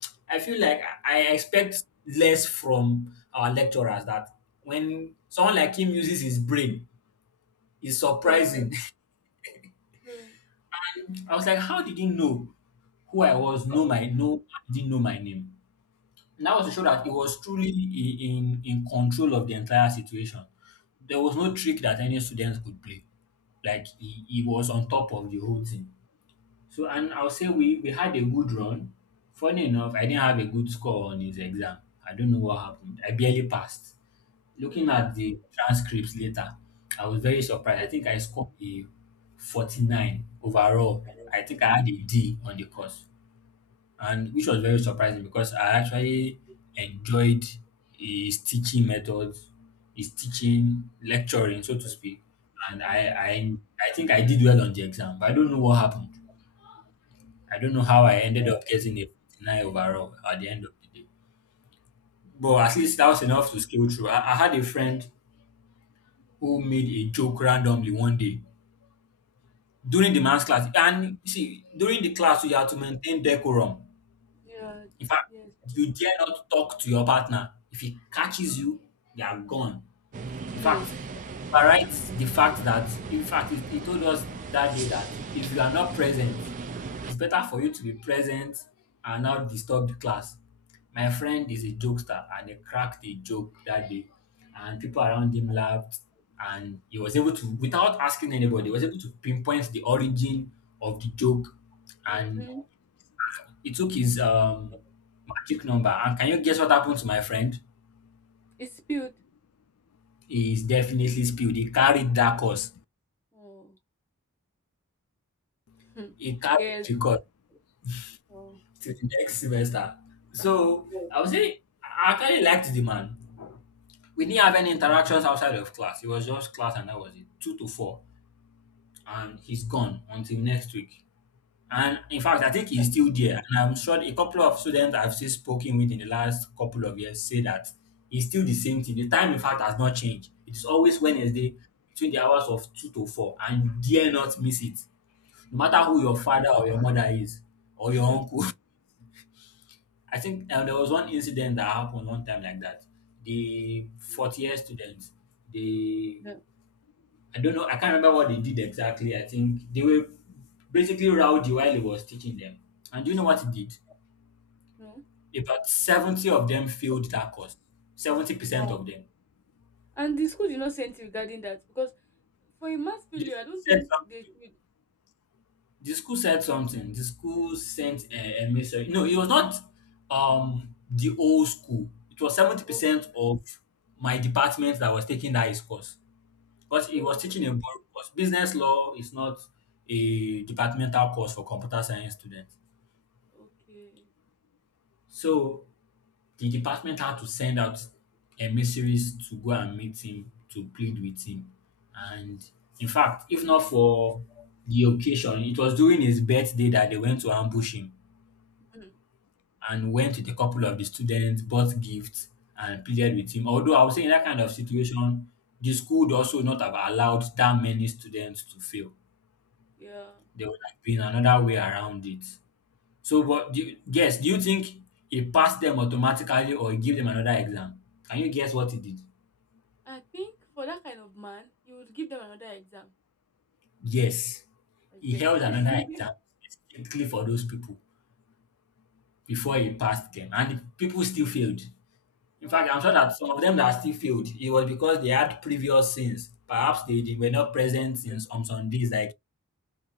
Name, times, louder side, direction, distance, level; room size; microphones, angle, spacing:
voice 1, 0.3-1.8 2.1-4.3 4.7-6.8 7.8-8.9 9.4-9.5 10.7-12.5 13.1-14.4 14.7-15.5 16.4-20.4 21.1-23.0 23.6-25.9 26.8-28.9 29.4-31.8 32.1-33.8 34.6-36.5 36.9-38.9 39.5-42.9 44.0-46.3 46.8-47.6 48.0-49.3 50.0-52.2 52.6-56.1 57.5-59.0 59.4-60.7 62.4-65.1 66.4-68.4 69.8-73.8 75.1-75.2 75.7-78.8 79.2-79.8 80.6-80.8 81.5-86.4 87.1-88.5 89.0-90.3 91.0-94.0 94.6-95.9 96.4-100.5 100.8-101.5 102.1-102.4 103.2-104.7 105.4-107.6 110.3-112.7 116.2-116.6 116.9-117.2 117.8-118.1 118.8-120.0 120.3-121.5 121.8-123.6 124.2-128.0 129.1-130.9 131.7-137.7 138.1-141.5 142.0-144.8 145.5-147.3 147.8-148.5 150.1-152.8 153.3-153.9 154.2-154.9 155.5-156.2 157.3-160.1 160.7-162.6 162.9-163.7 165.3-167.5 168.0-168.9 173.7-174.0 175.8-179.6 180.1-181.9 182.2-183.4 184.0-185.9 186.7-189.4 189.9-192.4 195.2-195.6 196.4-197.9 198.4-200.2 200.6-201.5 202.0-202.4 202.8-204.2 204.7-207.9 209.6-212.1 212.6-215.3 215.6-218.3 218.7-218.9 220.4-222.3 223.1-224.8 225.1-227.8 228.1-229.0 233.8-234.4 235.0-236.1 236.7-237.7 239.3-241.7 242.4-246.2 246.5-249.1, left 6 dB, 80° left, 0.4 m, -25 dB
voice 2, 8.2-8.7 10.0-10.4 13.7-14.0 17.0-17.1 34.7-35.0 37.8-37.9 41.1-41.3 51.8-51.9 52.9-53.2 58.4-58.6 60.0-60.1 74.4-74.9 75.3-75.8 80.5-80.9 81.1-81.2 95.5-95.6 102.1-102.6 108.6-109.1 113.3-113.8 115.9-116.1 116.5-116.9 118.3-118.6 120.9-121.1 132.8-132.9 141.0-141.3 145.7-145.8 147.9-148.3 154.1-154.3 156.2-156.4 164.8-165.0 168.5-168.8 170.0-171.9 172.6-174.6 182.7-182.8 186.9-187.4 193.3-194.1 204.4-204.5 208.7-208.9 219.8-220.2 221.8-221.9 229.9-232.9 234.9-236.0 242.4-242.7, right 1 dB, 10° left, 0.8 m, -37 dB
sound 1, 80.1-87.1, right 4 dB, 35° right, 0.4 m, -37 dB
2.8 x 2.5 x 2.4 m
head